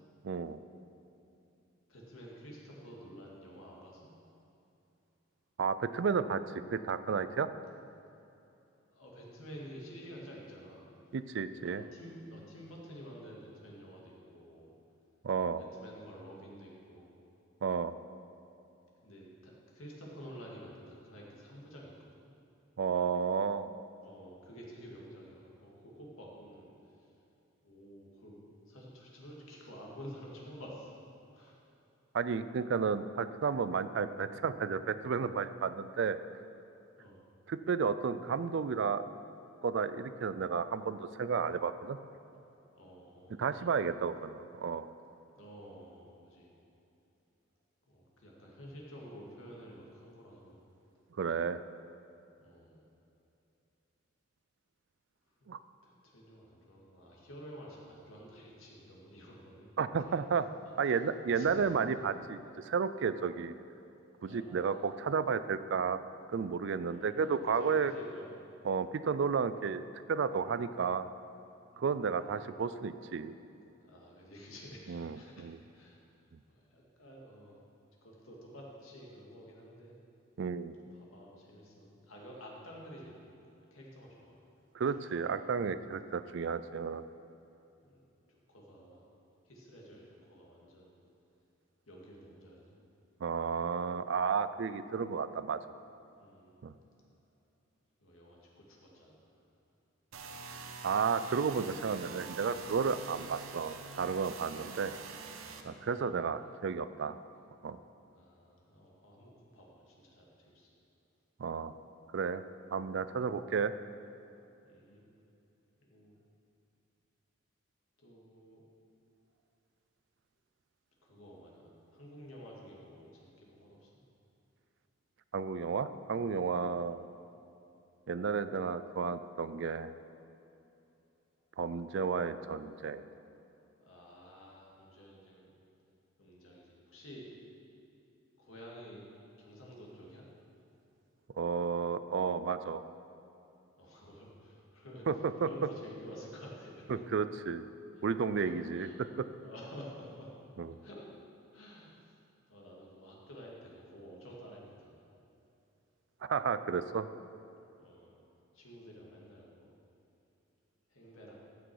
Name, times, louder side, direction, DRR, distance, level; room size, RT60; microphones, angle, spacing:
voice 1, 0.2-0.6 5.6-7.5 11.1-11.8 15.2-15.6 17.6-17.9 22.8-23.7 32.1-36.2 37.5-39.0 39.6-42.0 43.4-44.9 51.2-51.6 55.5-55.6 59.8-60.5 60.8-63.5 64.2-66.0 66.3-67.9 68.6-71.1 71.8-73.3 74.9-75.6 80.4-80.7 84.7-87.0 93.2-95.6 96.6-96.7 100.8-104.9 105.6-107.1 107.6-107.8 111.4-111.7 112.1-112.4 112.7-113.7 125.3-127.0 128.1-129.9 131.6-133.0 141.4-142.8 145.1-145.2 145.4-145.5 146.9-147.6 148.0-149.1 150.6-150.8 156.3-157.1, right 6 dB, 60° right, 13 dB, 0.4 m, -32 dB
voice 2, 1.9-4.1 7.6-7.7 8.9-10.9 11.5-14.8 15.6-17.1 19.0-22.2 24.0-27.2 27.6-31.0 31.3-31.9 37.0-37.2 42.7-43.7 45.3-46.5 47.9-50.6 52.4-52.8 55.4-60.2 60.6-62.0 63.1-63.3 64.1-64.9 66.8-68.3 70.4-70.6 71.8-72.4 73.8-76.0 76.5-77.6 78.0-80.0 80.8-83.2 83.7-84.4 85.1-85.4 87.8-88.0 88.3-89.0 89.4-90.9 91.9-92.8 96.2-96.6 98.0-99.3 104.7-106.2 106.4-106.5 108.1-110.7 114.6-115.0 115.8-116.1 118.0-118.6 121.0-123.9 126.7-127.0 133.8-135.5 136.2-137.3 138.4-139.0 139.4-140.3 143.8-147.0 147.9-149.0 149.4-150.3 150.7-151.1 151.5-152.1 152.5-155.0 157.8-158.2 158.5-159.7 160.9-161.3, equal, 80° left, -2 dB, 2.1 m, -51 dB
sound 1, 100.1-105.6, right 4 dB, 80° right, 0.8 m, -45 dB
14.5 x 6.2 x 4.7 m, 2.8 s
head